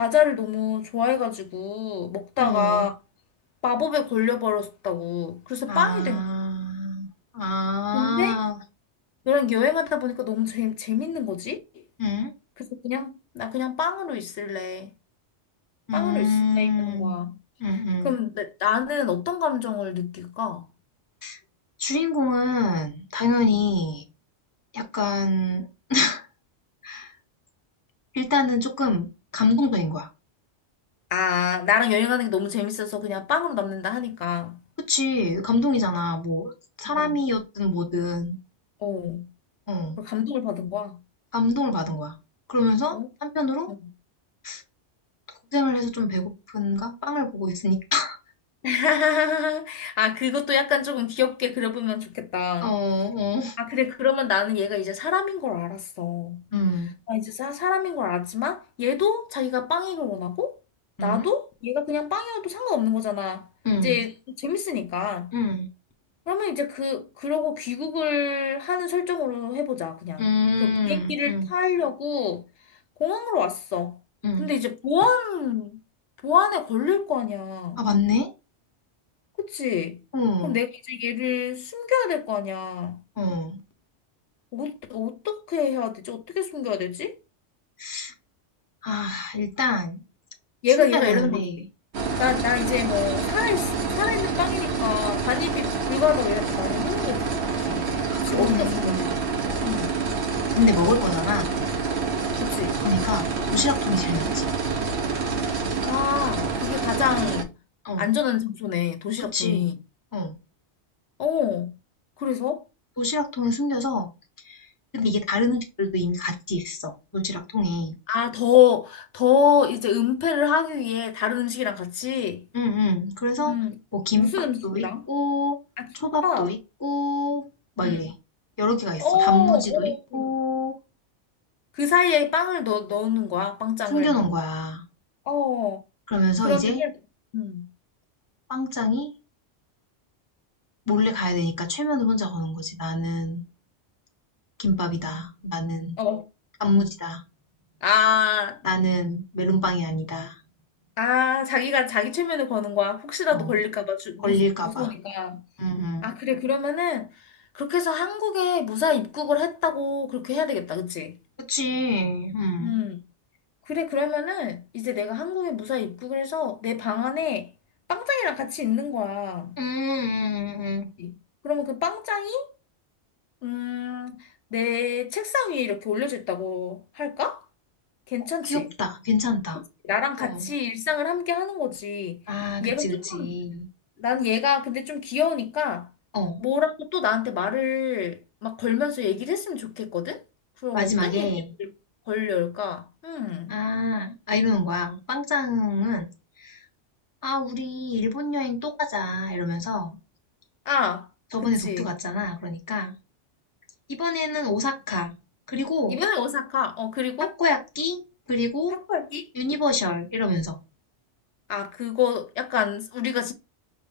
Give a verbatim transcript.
과자를 너무 좋아해가지고 어. 먹다가 마법에 걸려버렸다고. 그래서 빵이 된 거야. 아, 근데 아, 너랑 여행하다 보니까 너무 재, 재밌는 거지? 응? 그래서 그냥, 나 그냥 빵으로 있을래. 빵으로 있을래. 이러는 음, 거야. 응, 응. 그럼 나- 나는 어떤 감정을 느낄까? 주인공은 당연히 약간, 일단은 조금 감동적인 거야. 아, 나랑 여행하는 게 너무 재밌어서 그냥 빵으로 남는다 하니까. 그치, 감동이잖아. 뭐, 어, 사람이었든 뭐든, 어. 어, 그걸 감동을 받은 거야. 감동을 받은 거야. 그러면서 어? 한편으로 응. 고생을 해서 좀 배고픈가? 빵을 보고 있으니까. 아, 그것도 약간 조금 귀엽게 그려보면 어, 좋겠다. 어, 아, 그래. 그러면 나는 얘가 이제 사람인 걸 알았어. 음, 나 이제 사, 사람인 걸 알았지만 얘도 자기가 빵이길 원하고 음, 나도 얘가 그냥 빵이어도 상관없는 거잖아. 음, 이제 재밌으니까. 음, 그러면 이제 그, 그러고 귀국을 하는 설정으로 해보자, 그냥. 그 음, 비행기를 음, 타려고 공항으로 왔어. 음. 근데 이제 보안, 보안에 걸릴 거 아니야. 아, 맞네? 그치? 그럼 어, 내가 이제 얘를 숨겨야 될 거 아니야. 어. 어, 어떻게 해야 되지? 어떻게 숨겨야 되지? 아, 일단, 얘가, 숨겨야 얘가 이러는 되는데, 거지. 나, 나 이제 뭐, 살아있, 살아있는 빵이니까 반입이 불가하다고 이랬지. 나는 이러는 거지. 그치? 어디다 숨겨? 음, 근데 먹을 거잖아. 그치? 그러니까 도시락통이 제일 낫지. 아, 그게 가장 어, 안전한 장소네, 그치. 도시락통이. 어, 어, 그래서? 도시락통을 숨겨서, 근데 이게 다른 음식들도 이미 같이 있어. 도시락통에. 아, 더, 더 이제 은폐를 하기 위해 다른 음식이랑 같이? 응, 응. 그래서, 음, 뭐, 무슨 김밥도 음식이랑? 있고, 아, 초밥도 김밥. 있고, 막 이래. 음. 여러 개가 어, 있어. 단무지도 어. 있고, 그 사이에 빵을 넣, 넣는 거야, 빵장을. 숨겨놓은 거야. 어, 그러면서 이제, 그러면은, 음. 빵장이 몰래 가야 되니까 최면을 혼자 거는 거지. 나는 김밥이다. 나는 어, 단무지다. 아, 나는 멜론빵이 아니다. 아, 자기가 자기 최면을 거는 거야. 혹시라도 어, 걸릴까 봐 주, 무, 걸릴까 봐. 무서우니까. 응, 응. 아, 그래. 그러면은, 그렇게 해서 한국에 무사히 입국을 했다고 그렇게 해야 되겠다. 그치? 그치. 응, 음. 그래, 그러면은, 이제 내가 한국에 무사히 입국을 해서 내 방 안에 빵장이랑 같이 있는 거야. 응, 응, 응. 그러면 그 빵장이, 음, 내 책상 위에 이렇게 올려져 있다고 할까? 괜찮지? 귀엽다. 괜찮다. 나랑 어. 같이 일상을 함께 하는 거지. 아, 얘가 그치, 조금, 그치. 난 얘가 근데 좀 귀여우니까 어. 뭐라고 또 나한테 말을 막 걸면서 얘기를 했으면 좋겠거든? 그럼 어떤 마지막에, 얘기를 걸려올까? 음. 아, 아, 이러는 거야. 빵짱은, 아, 우리 일본 여행 또 가자. 이러면서, 아, 저번에 도쿄 그치. 갔잖아. 그러니까, 이번에는 오사카, 그리고 이번에 오사카. 어, 그리고 타코야끼, 그리고 타코야키? 유니버셜. 이러면서. 아, 그거 약간 우리가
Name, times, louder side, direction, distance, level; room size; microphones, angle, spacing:
voice 1, 0.0-2.9 3.6-6.2 7.9-8.4 9.3-11.6 12.8-14.9 15.9-17.3 18.0-20.7 31.1-34.6 36.9-37.2 38.8-39.3 40.0-41.0 42.9-43.1 43.7-43.9 48.6-52.7 53.6-56.4 57.1-60.6 61.0-63.5 63.8-64.1 64.4-65.3 66.3-70.3 70.6-72.4 73.0-73.9 74.4-75.8 76.2-77.8 79.4-80.0 80.4-83.0 84.5-87.2 90.6-91.5 92.2-97.2 97.6-99.1 99.6-100.0 102.4-102.8 105.8-107.5 108.0-109.8 111.2-111.7 112.2-112.6 118.1-122.4 123.5-123.7 124.2-125.0 125.8-125.9 126.2-126.5 127.8-128.0 129.0-130.3 131.8-134.2 135.3-135.8 136.4-136.9 137.3-137.7 146.0-146.2 147.8-148.6 151.0-155.4 156.0-157.1 157.5-161.2 162.6-163.0 163.7-167.5 167.9-169.6 171.0-171.1 171.4-172.5 173.4-177.4 178.1-178.7 179.9-182.2 182.6-183.3 184.0-185.9 186.4-190.2 190.6-191.3 191.6-191.7 192.1-193.6 200.7-201.1 201.4-201.9 205.9-207.3 208.9-209.2 211.5-213.3, left 8 dB, 80° left, 1.0 m, -26 dB
voice 2, 2.4-2.9 5.7-7.1 7.3-8.6 12.0-12.3 15.9-17.2 17.6-18.1 21.2-21.4 21.8-24.0 24.7-25.6 25.9-26.3 26.8-27.1 28.1-29.1 29.3-30.1 34.9-36.5 36.8-38.4 39.7-40.0 41.3-42.1 42.5-43.7 44.4-44.6 45.5-48.2 52.6-53.6 56.5-56.9 61.0-61.2 63.6-64.0 65.3-65.7 70.2-71.5 74.2-74.5 77.8-78.3 80.1-80.6 83.2-83.6 87.8-88.1 88.8-90.0 90.8-91.6 98.1-99.1 100.5-101.5 102.8-104.5 107.8-108.1 109.3-109.7 110.1-110.4 113.0-114.1 114.4-114.7 114.9-117.9 122.5-123.5 123.9-125.6 125.9-127.5 127.8-128.1 128.6-130.8 133.9-134.8 136.1-136.8 138.5-139.1 140.9-143.4 144.6-146.0 146.6-147.2 148.6-150.4 153.3-153.5 154.2-154.9 155.6-156.1 161.5-162.7 169.6-170.9 178.4-179.6 180.2-180.5 182.3-183.7 186.1-186.4 190.7-191.5 193.5-196.1 196.4-196.6 197.2-200.0 201.3-203.0 203.9-205.1 205.5-206.0 207.4-208.0 208.3-208.8 209.4-210.6, left 3 dB, 20° left, 0.7 m, -25 dB
sound 1, 91.9-107.4, right 4 dB, 70° right, 1.1 m, -27 dB
5.5 x 2.6 x 3.4 m
omnidirectional pair, 1.2 m